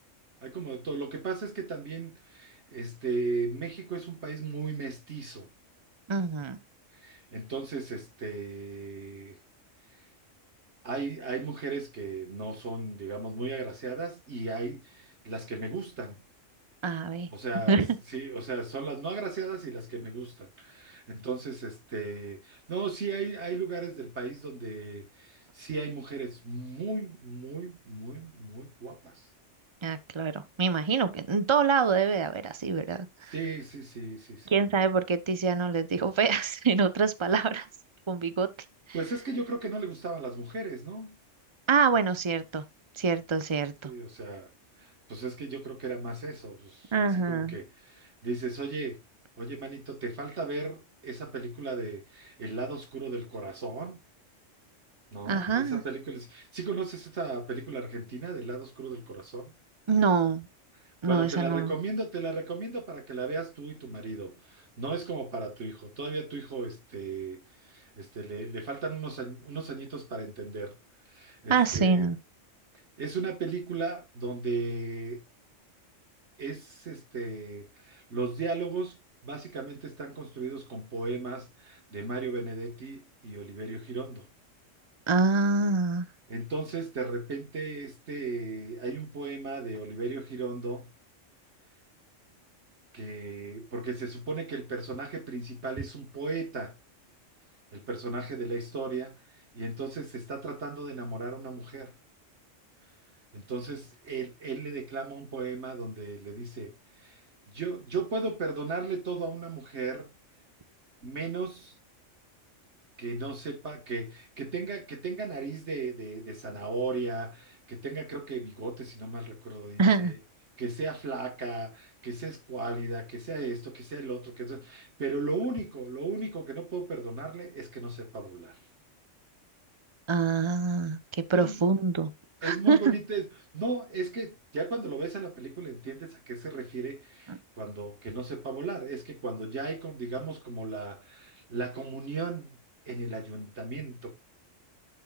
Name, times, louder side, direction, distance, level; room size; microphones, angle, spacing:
voice 1, 0.4-5.5 6.9-9.4 9.9-10.1 10.8-16.2 17.3-17.8 18.1-29.3 33.3-34.6 38.9-41.2 43.8-44.5 44.8-49.0 49.4-54.0 55.1-59.5 61.0-70.8 71.1-72.1 73.0-75.2 76.4-79.0 79.2-84.3 86.3-90.9 92.9-96.8 97.7-101.9 103.3-107.2 107.5-110.1 111.0-111.7 113.0-120.2 120.6-128.6 131.3-131.6 132.4-133.3 133.5-142.6 142.8-144.1, right 3 dB, 60° right, 1.7 m, -36 dB
voice 2, 6.1-6.6 16.8-17.3 17.7-17.9 29.8-33.1 34.5-37.7 38.1-38.5 41.7-42.6 43.0-43.9 46.9-47.6 55.2-55.8 59.9-60.5 61.0-61.7 71.5-72.2 85.1-86.1 119.8-120.1 130.1-132.1 132.4-132.9, right 5 dB, 25° right, 0.8 m, -25 dB
11.0 x 6.6 x 2.3 m
omnidirectional pair, 1.3 m